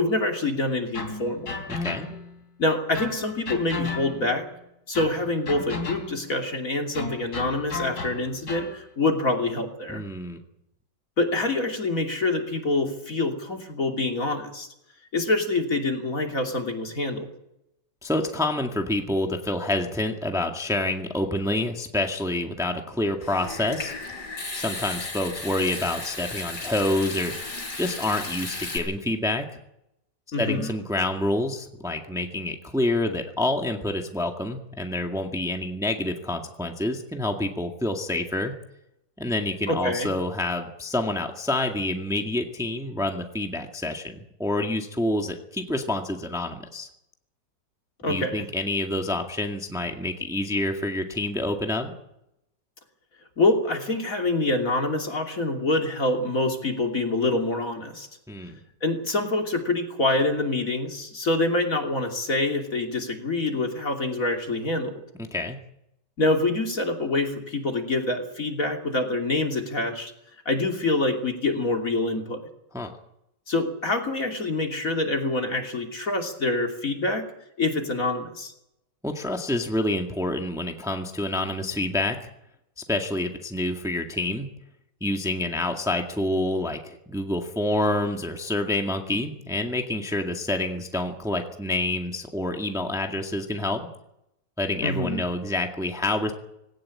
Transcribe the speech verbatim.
We've never actually done anything formal. Okay. Now, I think some people maybe hold back, so having both a group discussion and something anonymous after an incident would probably help there. Hmm. But how do you actually make sure that people feel comfortable being honest, especially if they didn't like how something was handled? So it's common for people to feel hesitant about sharing openly, especially without a clear process. Sometimes folks worry about stepping on toes or just aren't used to giving feedback. Setting Hmm. some ground rules, like making it clear that all input is welcome and there won't be any negative consequences, can help people feel safer. And then you can Okay. also have someone outside the immediate team run the feedback session or use tools that keep responses anonymous. Do you think Okay. any of those options might make it easier for your team to open up? Well, I think having the anonymous option would help most people be a little more honest. Hmm. And some folks are pretty quiet in the meetings, so they might not want to say if they disagreed with how things were actually handled. Okay. Now, if we do set up a way for people to give that feedback without their names attached, I do feel like we'd get more real input. Huh. So, how can we actually make sure that everyone actually trusts their feedback if it's anonymous? Well, trust is really important when it comes to anonymous feedback, especially if it's new for your team. Using an outside tool like Google Forms or SurveyMonkey and making sure the settings don't collect names or email addresses can help. Letting everyone Hmm. know exactly how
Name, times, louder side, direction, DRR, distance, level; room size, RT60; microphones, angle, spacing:
voice 1, 0.0-1.5 2.6-4.4 4.9-10.0 11.2-14.7 15.1-17.3 30.3-30.7 39.7-40.1 48.0-48.4 53.4-58.1 58.8-64.9 66.2-70.1 70.5-72.4 73.5-77.3 77.6-78.5 94.8-95.2, left 2 dB, 45° left, 3 dB, 3.3 m, -26 dB
sound 1, 0.9-2.4 2.9-4.4 4.9-6.3 6.9-8.8, left 3 dB, 85° left, 4.3 m, -34 dB
voice 2, 1.7-2.1 9.9-10.4 18.0-23.9 24.5-27.3 27.8-29.4 30.4-38.5 39.2-46.9 48.1-51.9 58.3-58.6 65.2-65.6 72.7-72.9 79.0-82.3 82.9-84.5 85.0-93.9 94.6-96.3, left 1 dB, ahead, 3 dB, 1.8 m, -27 dB
Water tap faucet / Sink (filling or washing) / Trickle dribble, 23.2-28.8, left 3 dB, 65° left, 6.8 m, -35 dB
19.5 x 18.0 x 8.7 m, 0.82 s
omnidirectional pair, 1.9 m